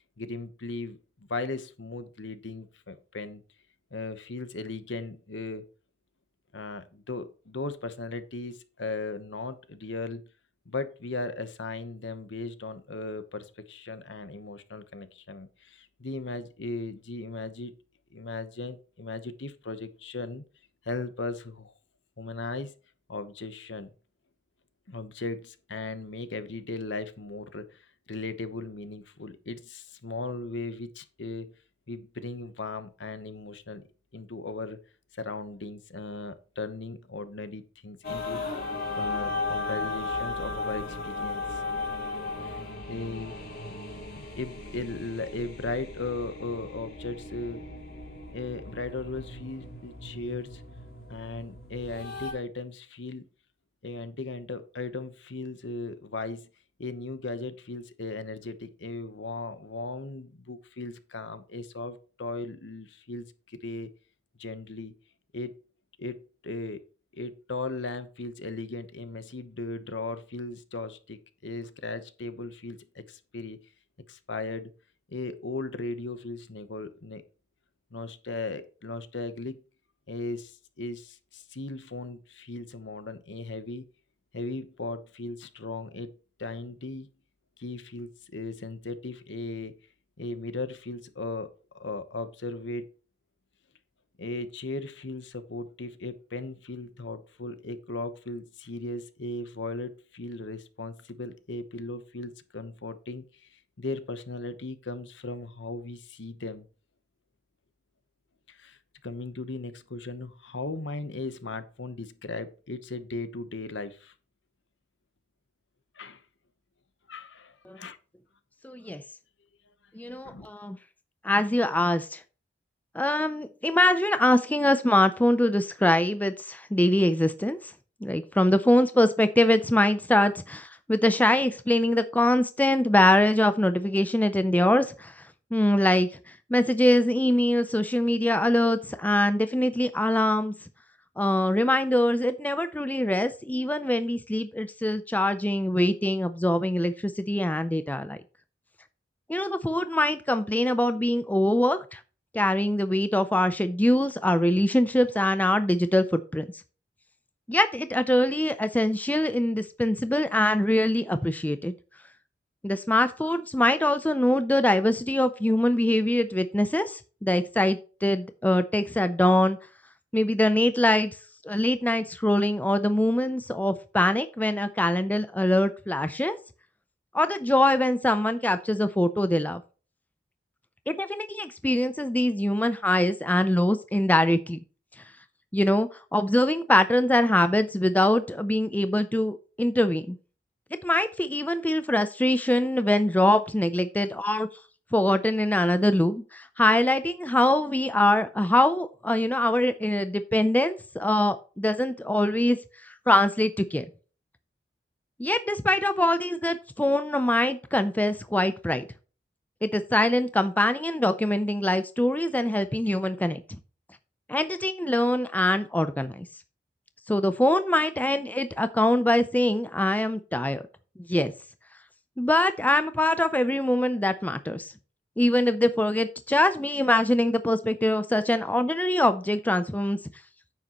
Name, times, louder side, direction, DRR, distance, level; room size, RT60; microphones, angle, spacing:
voice 1, 0.2-3.4 3.9-5.7 6.5-10.2 10.7-17.8 18.1-20.4 20.8-21.7 22.2-22.7 23.1-23.9 24.9-27.8 28.1-31.5 31.9-33.9 34.1-34.8 35.1-41.6 42.4-42.6 42.9-43.4 43.7-43.8 44.1-47.6 48.3-50.6 51.1-53.3 53.8-56.5 56.8-63.9 64.4-64.9 65.3-65.6 66.0-66.8 67.1-73.6 74.1-74.7 75.1-77.2 77.9-79.6 80.1-83.8 84.3-86.1 86.4-87.1 87.6-89.7 90.2-91.5 91.7-92.9 94.2-103.2 103.5-106.6 108.5-108.8 109.0-114.1 115.9-116.2 117.1-118.0 120.0-120.5, left 3 dB, 85° left, 12 dB, 1.0 m, -37 dB
sound 1, 38.0-52.3, left 3 dB, 55° left, 4.1 m, -36 dB
voice 2, 118.6-119.0 120.0-120.8 121.2-122.2 122.9-127.6 128.0-135.2 135.5-136.1 136.5-140.5 141.2-148.2 149.3-152.0 152.3-156.5 157.5-161.7 162.6-169.6 170.1-171.2 171.4-176.4 177.1-179.6 180.9-184.6 185.5-190.2 190.8-194.5 194.9-202.6 202.8-203.8 205.2-208.9 209.6-213.4 214.3-216.3 217.1-220.6 221.1-221.3 222.2-224.7 225.2-230.0, left 1 dB, 10° left, 11 dB, 0.5 m, -23 dB
9.5 x 7.4 x 3.0 m, 0.36 s
head